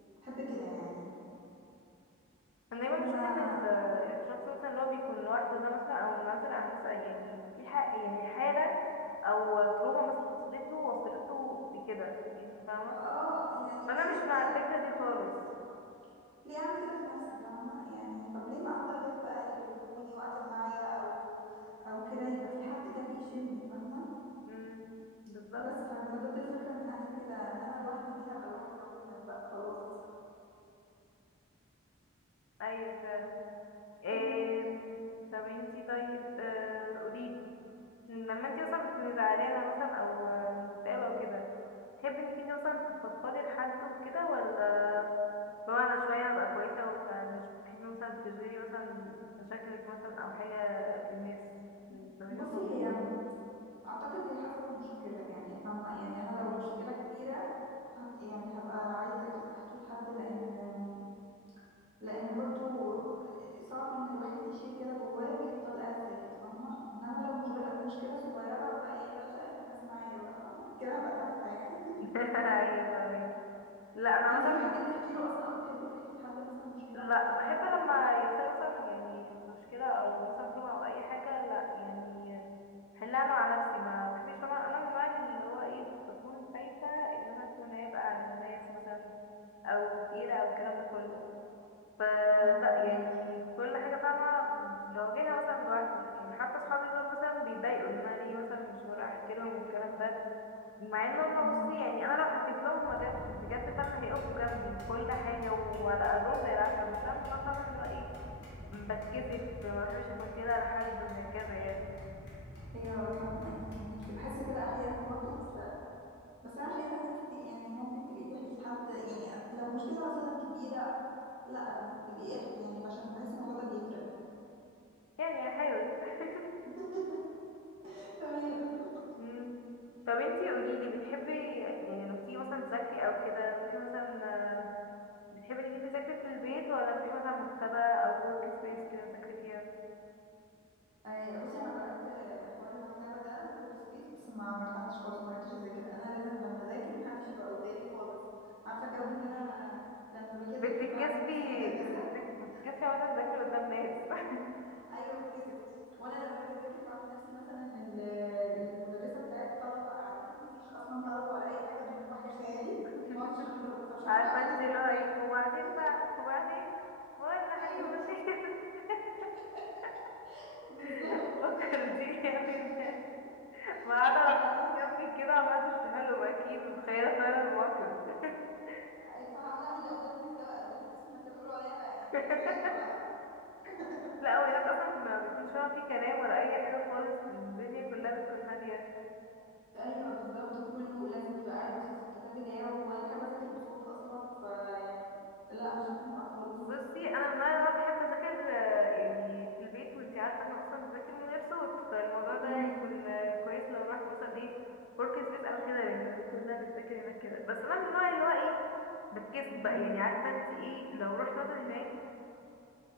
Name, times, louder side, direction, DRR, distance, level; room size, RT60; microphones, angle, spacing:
voice 1, 0.2-1.1 2.9-3.6 12.9-14.6 15.0-15.2 16.4-21.4 21.8-24.0 25.6-29.8 34.1-34.4 52.3-53.1 53.8-57.5 57.9-61.0 62.0-63.1 63.4-71.9 74.3-77.9 92.3-93.0 101.3-101.6 112.7-115.7 116.4-120.9 121.5-124.0 126.8-127.2 127.8-128.9 141.0-148.2 148.6-149.8 150.1-152.0 152.5-152.6 154.9-155.5 156.0-162.8 163.1-165.0 167.6-167.9 169.5-170.0 170.2-171.3 174.1-174.7 178.9-182.1 182.4-182.9 183.5-184.1 189.7-191.9 192.2-195.2 195.5-196.6 202.4-202.8 209.5-209.8, equal, 30° right, -9 dB, 0.6 m, -40 dB
voice 2, 2.7-8.8 9.2-13.0 13.9-15.3 24.5-24.8 25.3-25.6 32.6-33.4 34.0-35.0 35.3-37.5 38.1-41.5 42.0-45.1 45.7-47.4 47.7-51.4 51.9-53.0 72.0-73.3 73.9-74.7 76.9-82.4 83.0-89.1 89.6-91.2 92.0-100.2 100.8-108.1 108.7-112.0 125.2-126.5 129.2-129.6 130.1-134.7 135.3-139.7 149.0-149.3 150.5-154.4 163.0-163.5 164.1-166.8 167.2-169.3 169.8-169.9 170.8-173.0 173.5-174.4 174.8-178.4 178.7-178.9 182.1-182.7 183.6-183.7 184.2-188.9 196.6-204.5 205.0-208.6 209.1-212.1, left 3 dB, 90° left, 3 dB, 0.4 m, -34 dB
sound 1, 102.8-115.5, equal, 55° left, 0.8 m, -47 dB
2.8 x 2.3 x 4.2 m, 2.8 s
head